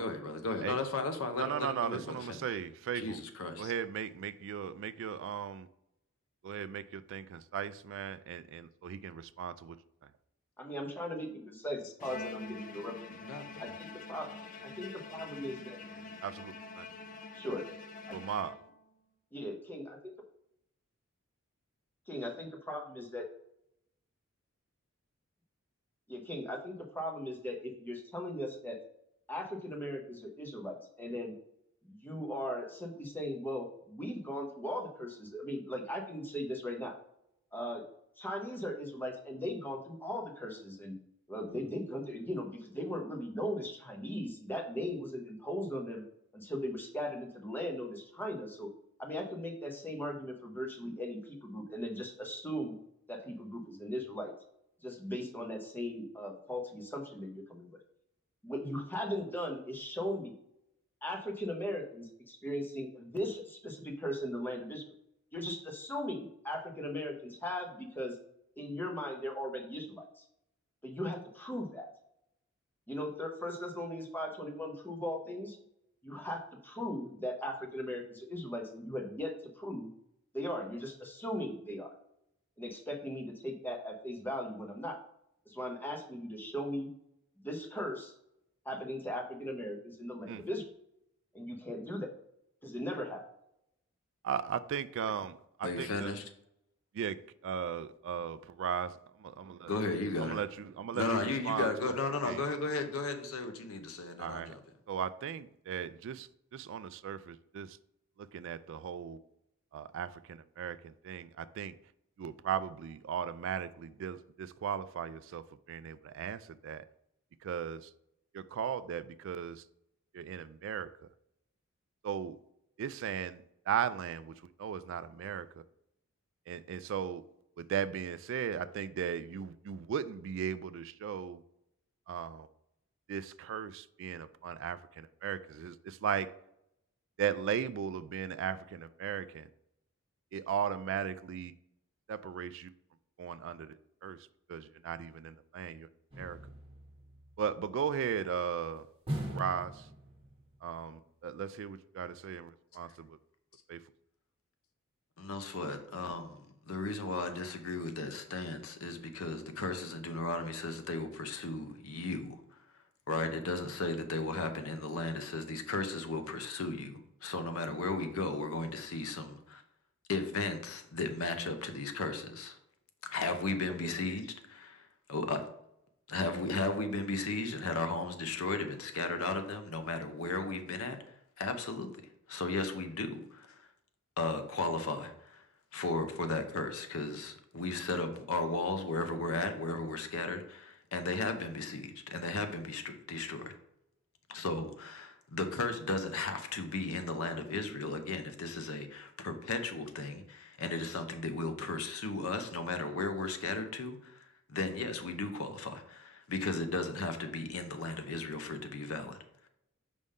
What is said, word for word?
Go ahead, brother. Go ahead. Hey. No, that's fine. That's fine. Let, no, no, let, no, no. That's what I'm gonna say. Faithful. Jesus Christ. Go ahead, make make your make your um. Go ahead, make your thing concise, man, and and so he can respond to what you think. I mean, I'm trying to make it concise. It's hard that I'm getting interrupted. I think the problem. I think the problem is that. Absolutely. Man. Sure. Lamar. Yeah, King. I think the King. I think the problem is that. Yeah, King. I think the problem is that if you're telling us that African Americans are Israelites, and then you are simply saying, well, we've gone through all the curses. I mean, like, I can say this right now. Uh, Chinese are Israelites, and they've gone through all the curses. And, well, they, they go through, you know, because they weren't really known as Chinese. That name wasn't imposed on them until they were scattered into the land known as China. So, I mean, I could make that same argument for virtually any people group and then just assume that people group is an Israelite, just based on that same uh, faulty assumption that you're coming with. What you haven't done is shown me African Americans experiencing this specific curse in the land of Israel. You're just assuming African Americans have because in your mind they're already Israelites. But you have to prove that. You know, First Thessalonians five twenty-one, prove all things. You have to prove that African Americans are Israelites, and you have yet to prove they are. You're just assuming they are and expecting me to take that at face value when I'm not. That's why I'm asking you to show me this curse happening to African Americans in the land mm. of Israel. And you can't do that because it never happened. I, I think. Um, I Are think. You finished? That, yeah. Uh. Uh. Paraz. I'm, I'm gonna let go you, ahead. You got I'm gonna let you. I'm gonna let no, you. No, you, you got. Go, no, no, no. Go ahead. Go ahead. Go ahead and say what you need to say. And All right. Jump in. So I think that just just on the surface, just looking at the whole uh, African American thing, I think you would probably automatically dis- disqualify yourself for being able to answer that because you're called that because you're in America. So it's saying thy land, which we know is not America. And and so with that being said, I think that you you wouldn't be able to show um, this curse being upon African Americans. It's, it's like that label of being African American, it automatically separates you from going under the curse because you're not even in the land, you're in America. But but go ahead, uh, Roz. Um, let, let's hear what you got to say in response to what, what Faithful. No sweat. Um, the reason why I disagree with that stance is because the curses in Deuteronomy says that they will pursue you, right? It doesn't say that they will happen in the land. It says these curses will pursue you. So no matter where we go, we're going to see some events that match up to these curses. Have we been besieged? Oh, uh, Have we have we been besieged and had our homes destroyed and been scattered out of them, no matter where we've been at? Absolutely. So yes, we do uh, qualify for for that curse because we've set up our walls wherever we're at, wherever we're scattered, and they have been besieged and they have been bestro- destroyed. So the curse doesn't have to be in the land of Israel. Again, if this is a perpetual thing and it is something that will pursue us no matter where we're scattered to, then yes, we do qualify. Because it doesn't have to be in the land of Israel for it to be valid.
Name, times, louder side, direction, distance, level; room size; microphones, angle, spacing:
voice 1, 0.0-2.6 2.9-3.7 13.2-13.7 95.6-96.3 99.7-100.4 100.9-104.6 155.2-162.6 163.1-169.6 170.1-172.6 173.0-175.4 176.1-181.9 182.3-183.7 184.2-185.5 185.7-193.5 194.3-209.2, left 3 dB, 85° left, 0.8 m, -35 dB
voice 2, 1.4-3.2 3.6-5.7 6.4-9.8 16.2-16.9 18.1-18.5 90.3-90.4 94.2-96.1 96.9-97.2 97.4-98.9 99.2-99.7 100.2-101.9 102.3-102.4 104.2-104.5 104.9-107.8 108.2-109.2 109.7-111.7 112.2-116.8 117.4-117.9 118.3-119.6 120.1-120.9 122.0-122.4 122.8-125.6 126.5-127.2 127.6-131.4 132.1-132.5 133.1-136.3 137.2-139.5 140.3-141.5 142.1-142.7 143.2-144.2 144.5-145.9 146.2-146.4 147.4-148.9 149.3-149.9 150.6-153.2 153.7-153.8, right 8 dB, 65° right, 0.3 m, -37 dB
voice 3, 10.6-12.9 13.6-14.3 14.6-15.6 17.3-17.7 18.1-18.2 19.3-20.1 22.1-23.3 26.1-28.8 29.3-31.3 31.8-37.0 37.5-37.8 38.2-40.9 41.3-46.0 46.3-48.7 49.0-52.7 53.1-54.3 54.8-57.8 58.4-60.3 61.0-64.8 65.3-68.2 68.6-70.2 70.8-71.9 72.9-75.6 76.0-79.9 80.3-81.9 82.6-85.0 85.5-86.9 87.4-88.1 88.6-90.6 91.3-92.1 92.6-93.2, left 1 dB, 10° left, 0.9 m, -38 dB
Bowed string instrument, 12.0-19.0, left 3 dB, 40° left, 0.5 m, -46 dB
sound 1, 146.1-147.8 149.1-150.6 150.9-151.0, equal, 25° right, 1.2 m, -41 dB
5.1 x 3.6 x 5.4 m
head